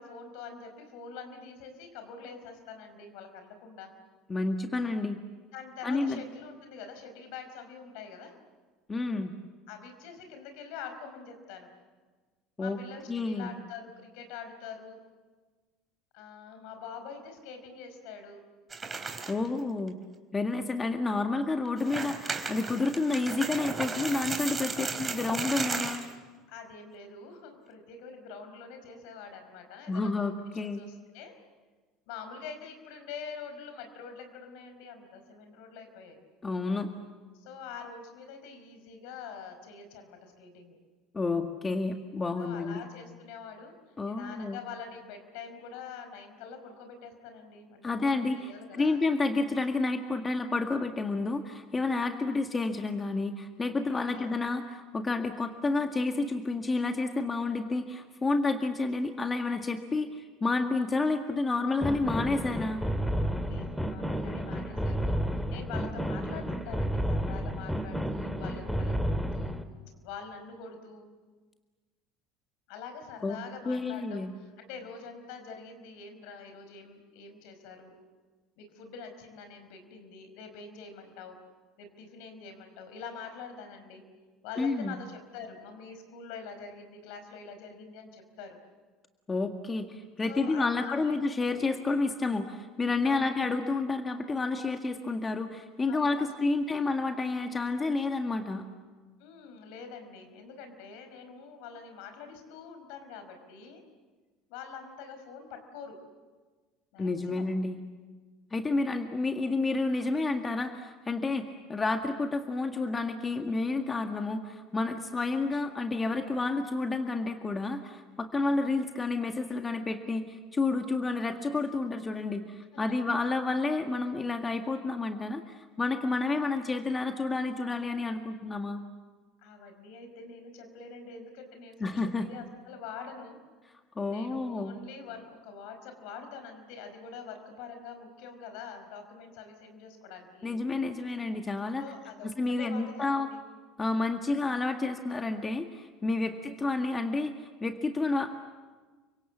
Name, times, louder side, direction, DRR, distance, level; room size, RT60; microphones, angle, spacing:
voice 1, 0.0-3.9 5.5-8.4 9.7-11.7 12.6-15.0 16.1-18.4 24.7-25.2 25.7-25.9 26.5-30.3 30.6-31.4 32.1-36.2 37.3-40.8 42.4-49.0 53.9-54.2 63.4-65.2 65.5-69.6 70.0-71.1 72.7-77.9 78.6-81.4 81.8-84.1 84.4-88.6 90.3-91.7 93.0-93.4 95.9-96.8 99.2-103.8 104.5-106.0 106.9-107.5 118.4-118.8 122.7-123.0 129.4-133.4 134.0-140.6 141.7-143.4 146.2-146.5, left 6 dB, 65° left, 7 dB, 4.9 m, -45 dB
voice 2, 4.3-5.2 5.8-6.2 8.9-9.3 12.6-12.8 13.1-13.5 19.3-20.0 20.3-26.0 29.9-30.8 36.4-36.9 41.1-42.9 44.0-44.6 47.8-62.8 73.2-73.4 73.7-74.3 84.6-85.0 89.3-98.6 107.0-107.8 108.5-128.8 131.8-132.3 134.0-134.8 140.4-141.8 142.2-143.3 143.8-148.3, left 3 dB, 20° left, 5 dB, 1.9 m, -30 dB
sound 1, 18.7-19.5 19.9-20.0 20.5-20.6 21.7-26.1, right 4 dB, 25° right, 3.7 m, -35 dB
sound 2, 61.8-69.6, equal, ahead, 2.1 m, -31 dB
29.5 x 25.0 x 7.3 m, 1.3 s
figure-of-eight pair, 65°, 0 cm